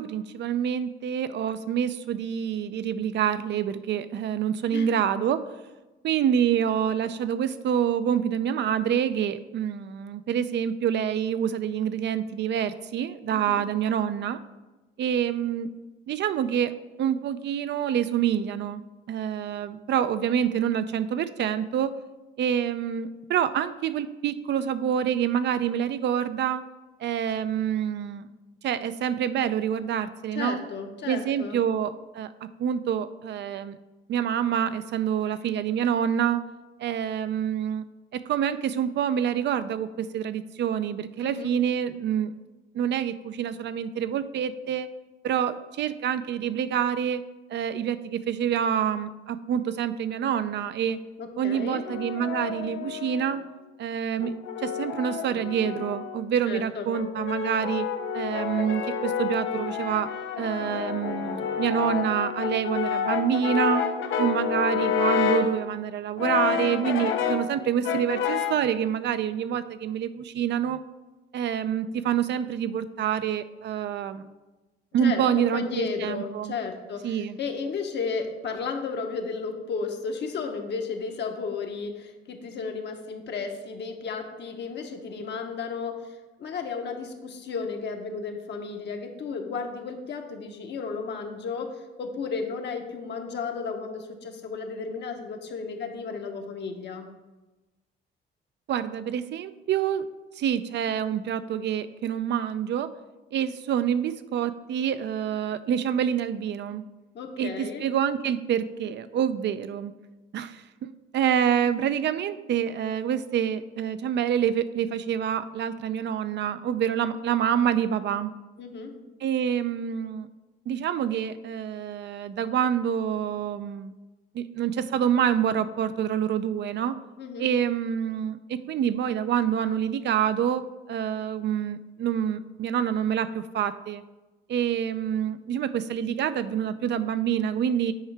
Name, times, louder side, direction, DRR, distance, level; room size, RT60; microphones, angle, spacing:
voice 1, 0.0-5.4 6.0-14.4 15.0-15.7 16.1-18.8 19.1-22.0 22.4-26.6 27.0-28.3 28.6-30.6 31.0-33.8 34.1-36.4 36.8-37.8 38.1-42.3 42.7-44.9 45.2-47.2 47.5-51.0 51.4-53.5 53.8-57.9 58.1-60.1 60.4-63.9 64.2-70.8 71.3-74.3 74.9-76.5 77.0-77.4 98.7-100.1 100.4-102.9 103.3-106.8 107.4-109.9 110.3-118.3 119.2-120.3 120.7-123.9 124.3-127.0 127.4-134.0 134.5-137.9, right 9 dB, 60° right, 12 dB, 0.4 m, -27 dB
voice 2, 30.3-31.6 41.2-41.5 51.2-51.8 55.6-55.8 56.4-56.9 75.0-97.1 107.1-107.8 118.6-118.9 127.2-127.5, left 5 dB, 60° left, 4 dB, 1.0 m, -33 dB
Brass instrument, 51.5-53.5 54.2-56.3 56.9-65.6 66.2-67.5 67.8-68.7, left 7 dB, 80° left, 0.6 m, -29 dB
8.6 x 4.6 x 3.3 m, 1.1 s
cardioid pair, 90°, 20 cm